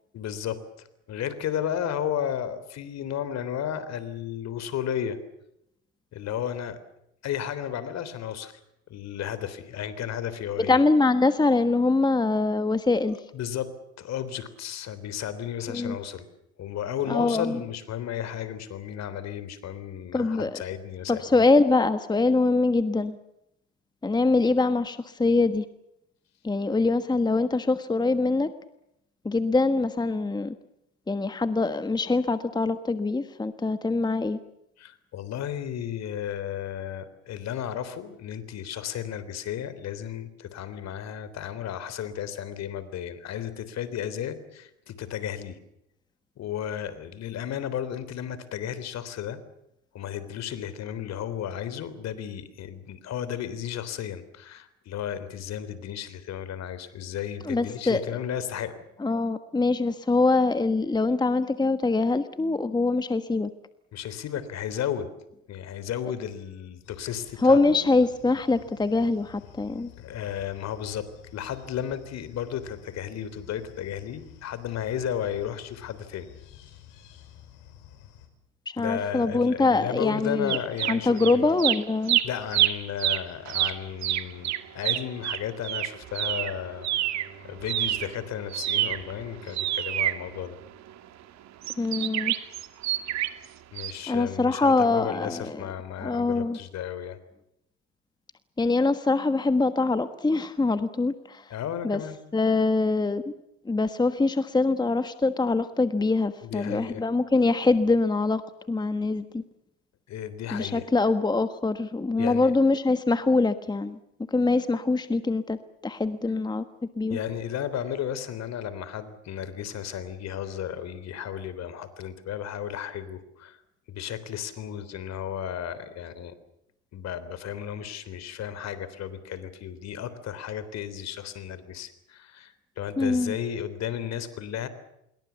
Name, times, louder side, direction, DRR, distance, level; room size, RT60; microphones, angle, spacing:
voice 1, 0.1-0.6 1.1-5.2 6.1-6.8 7.2-8.5 8.9-10.8 13.3-13.7 14.0-16.3 16.6-21.2 34.8-45.6 46.4-49.4 49.9-58.8 63.9-65.1 65.5-67.8 70.0-76.3 78.8-81.5 82.2-86.9 87.4-90.6 93.7-97.2 101.5-102.2 106.4-107.0 110.1-110.9 112.2-112.5 117.1-123.6 123.9-126.3 126.9-134.7, left 9 dB, 50° left, 14 dB, 3.7 m, -34 dB
voice 2, 10.7-13.2 15.7-16.0 17.1-17.6 20.1-20.6 21.1-23.2 24.0-25.6 26.4-28.5 29.2-30.5 31.1-34.4 57.4-58.0 59.0-63.5 67.4-69.9 78.8-80.6 80.9-82.2 91.8-92.3 94.1-95.7 96.0-96.6 98.6-101.5 101.8-102.0 102.3-103.2 103.6-108.4 108.7-109.4 110.5-114.0 114.3-115.6 115.8-116.6 117.0-117.2 133.0-133.4, left 3 dB, 10° left, 11 dB, 1.4 m, -24 dB
sound 1, 66.8-78.3, left 10 dB, 65° left, 5.7 m, -51 dB
sound 2, 80.5-81.3 81.6-87.3 87.6-90.9 91.6-93.5 93.8-93.9, right 13 dB, 55° right, 2.4 m, -27 dB
Bowed string instrument, 86.9-91.6, right 2 dB, 25° right, 7.5 m, -50 dB
27.0 x 22.5 x 7.1 m, 0.81 s
supercardioid pair, 85°, 34 cm